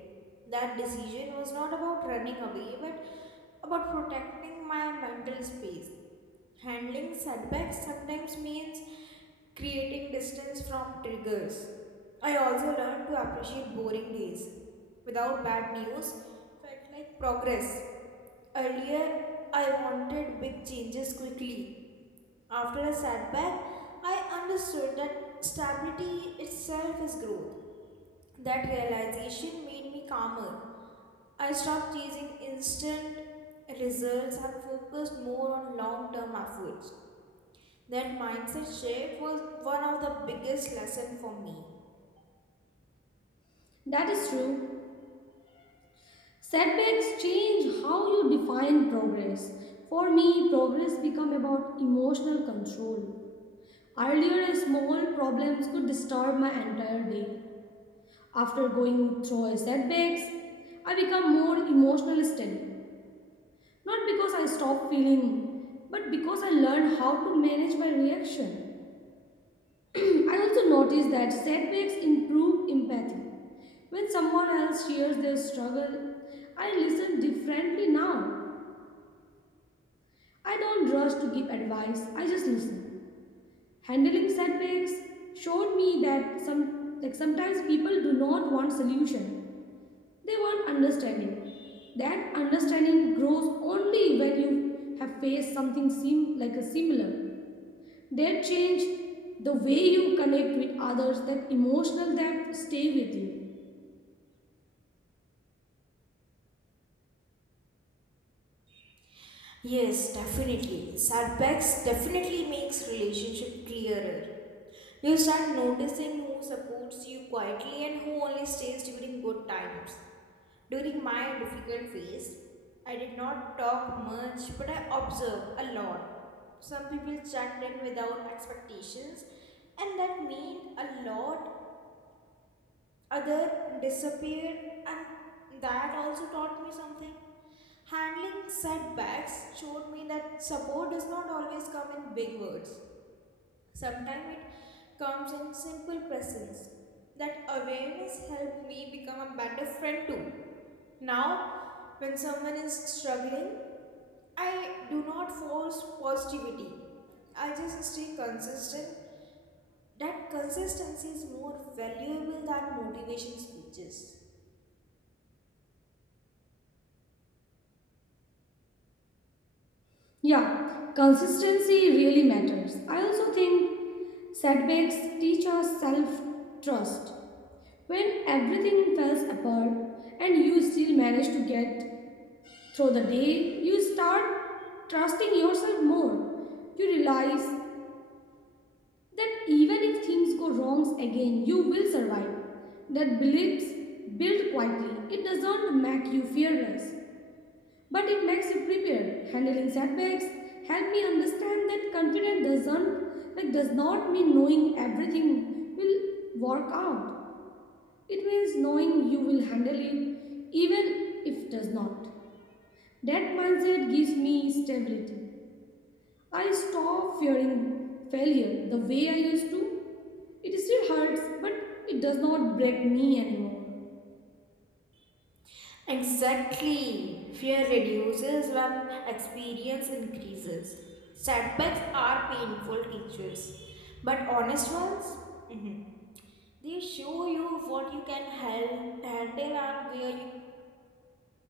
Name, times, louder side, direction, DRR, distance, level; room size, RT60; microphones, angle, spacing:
voice 1, 0.5-3.3 3.6-5.8 6.6-9.2 9.6-11.7 12.2-14.5 15.1-16.1 16.6-17.7 18.5-19.2 19.5-21.7 22.5-25.1 25.4-27.4 28.3-30.6 31.4-33.2 33.7-36.7 37.9-41.7 108.7-114.3 114.7-120.0 120.7-122.3 122.9-126.0 126.6-128.3 128.7-131.4 133.1-134.6 134.8-135.1 135.5-137.2 137.6-142.8 143.7-146.5 147.2-150.3 151.0-151.4 152.0-153.5 154.4-156.8 157.3-158.9 160.0-164.1 225.5-235.2 235.5-235.7 236.6-240.2, right 2 dB, 25° right, 3 dB, 0.5 m, -34 dB
voice 2, 43.9-44.6 46.5-49.5 49.9-53.1 54.0-57.4 58.3-60.1 60.8-62.7 63.9-65.4 65.9-68.6 69.9-73.3 73.9-76.0 76.6-78.3 80.4-82.9 83.8-84.8 85.4-86.7 87.0-89.3 90.2-91.6 91.9-94.6 95.0-97.2 98.1-98.9 99.4-103.4 170.2-170.5 171.0-173.7 174.4-176.2 176.6-177.0 177.9-179.8 180.2-181.7 182.5-184.3 184.9-186.2 186.8-187.4 189.1-192.3 192.9-193.5 194.1-196.8 197.9-200.2 200.6-202.9 203.4-205.4 205.8-206.0 206.3-207.0 208.1-210.0 210.5-210.9 211.2-211.9 213.0-215.3 216.3-217.7 218.1-219.7 220.4-221.6 221.9-223.7, equal, 25° left, 3 dB, 0.5 m, -26 dB
10.5 x 3.9 x 3.6 m, 2.2 s
head